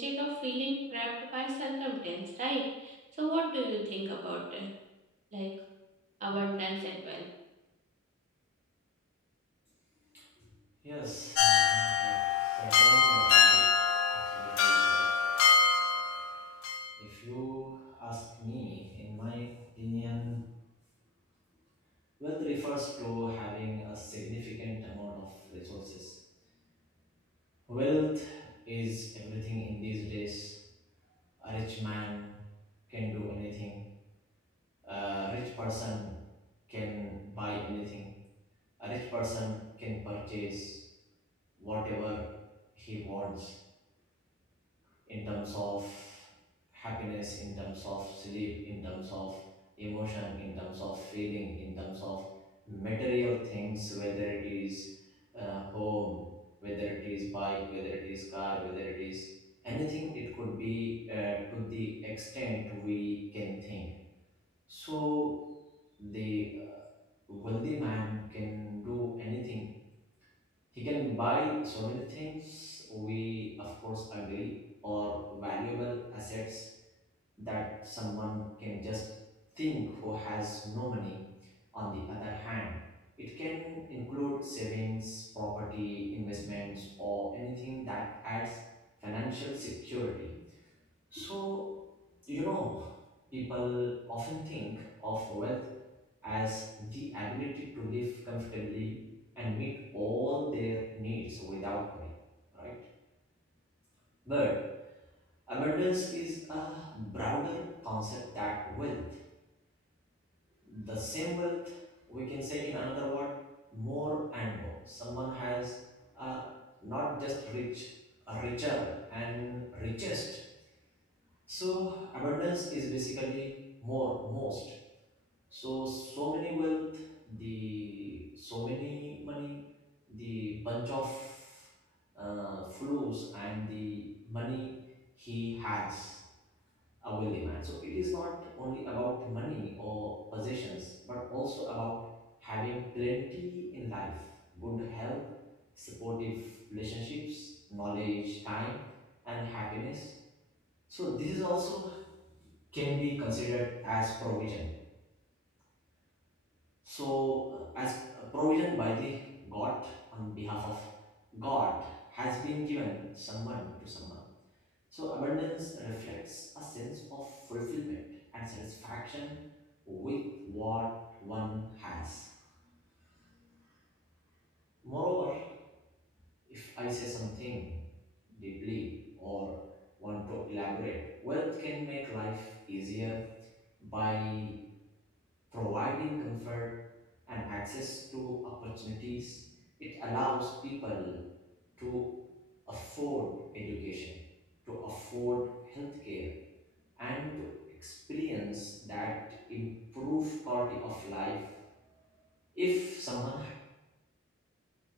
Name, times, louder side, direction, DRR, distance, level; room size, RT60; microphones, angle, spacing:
voice 1, 0.0-4.7 5.3-5.5 6.2-7.2, right 1 dB, 35° right, -2 dB, 0.8 m, -35 dB
voice 2, 10.8-13.6 14.1-15.0 17.0-19.5 19.8-20.4 22.2-26.2 27.7-30.6 31.4-32.4 32.9-33.8 34.8-36.1 36.7-38.1 38.8-40.8 41.6-42.3 42.8-43.5 45.1-46.3 46.7-49.4 49.8-52.2 52.6-54.9 55.3-56.3 56.6-59.3 59.6-63.9 64.7-65.3 66.0-66.8 67.3-69.7 70.7-74.5 74.8-76.7 77.4-79.0 79.5-81.2 81.7-82.8 83.2-88.6 89.0-90.4 91.1-91.7 92.3-92.9 93.3-95.6 96.2-99.0 99.3-102.1 102.5-102.7 104.2-104.6 105.5-109.2 110.7-111.8 112.1-113.3 113.7-115.8 116.1-116.5 116.8-117.9 118.3-120.4 121.5-123.5 123.8-124.7 125.5-129.6 130.1-131.7 132.1-134.7 135.2-136.2 137.0-142.0 142.4-144.2 144.5-145.2 145.8-148.8 149.2-150.1 150.9-152.0 152.7-154.7 156.8-160.8 161.3-164.2 164.9-168.0 168.3-169.4 169.9-170.9 171.2-172.3 174.8-175.5 176.5-177.8 178.3-179.6 180.0-183.2 183.8-184.5 185.5-186.7 187.3-189.4 189.8-191.2 191.8-192.1 192.7-194.1 194.6-196.3 197.0-197.5 197.8-201.5 202.5-203.5, equal, 10° right, -11 dB, 1.3 m, -37 dB
sound 1, 11.4-16.4 16.6-16.8, left 6 dB, 85° left, 0.3 m, -25 dB
4.2 x 3.9 x 2.4 m, 1.0 s
head